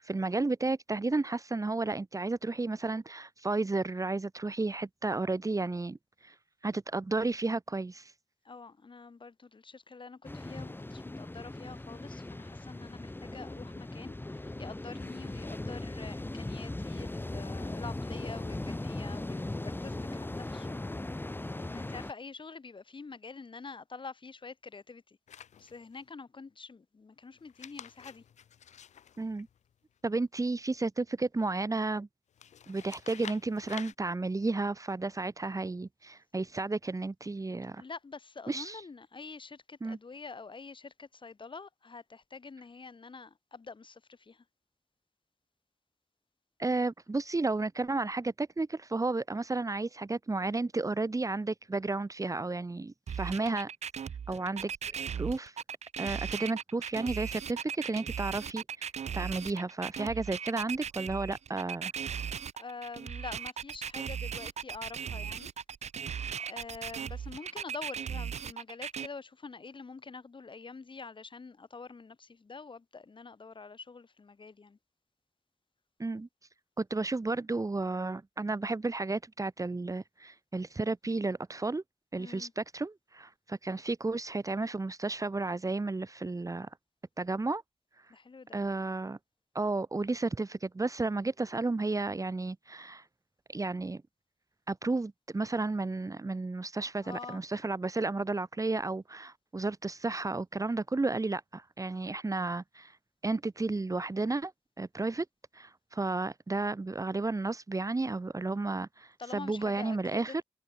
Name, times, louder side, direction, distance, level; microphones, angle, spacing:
voice 1, 0.0-6.0 6.2-6.3 6.6-8.1 29.2-29.5 30.0-32.1 32.7-37.8 38.5-38.8 39.8-40.0 46.6-53.7 54.3-55.5 56.0-58.9 59.1-61.9 76.0-76.3 76.8-81.8 82.1-86.7 87.2-87.6 88.5-89.2 89.5-93.0 93.5-94.0 94.7-103.0 103.2-104.5 104.8-105.3 105.5-110.4, right 3 dB, 30° right, 2.2 m, -32 dB
voice 2, 8.4-20.8 21.6-25.2 25.6-28.2 37.8-44.4 62.6-65.5 66.4-74.8 82.2-82.5 88.1-88.6 97.0-97.4 109.2-110.3, left 4 dB, 45° left, 6.2 m, -46 dB
sound 1, 10.2-22.1, left 2 dB, 20° left, 2.9 m, -39 dB
paper sheets flip through turn page nice various, 25.3-26.0 27.4-30.0 32.4-33.9, left 8 dB, 85° left, 1.6 m, -49 dB
sound 2, 53.1-69.1, right 7 dB, 75° right, 1.6 m, -37 dB
cardioid pair, 75°, 12 cm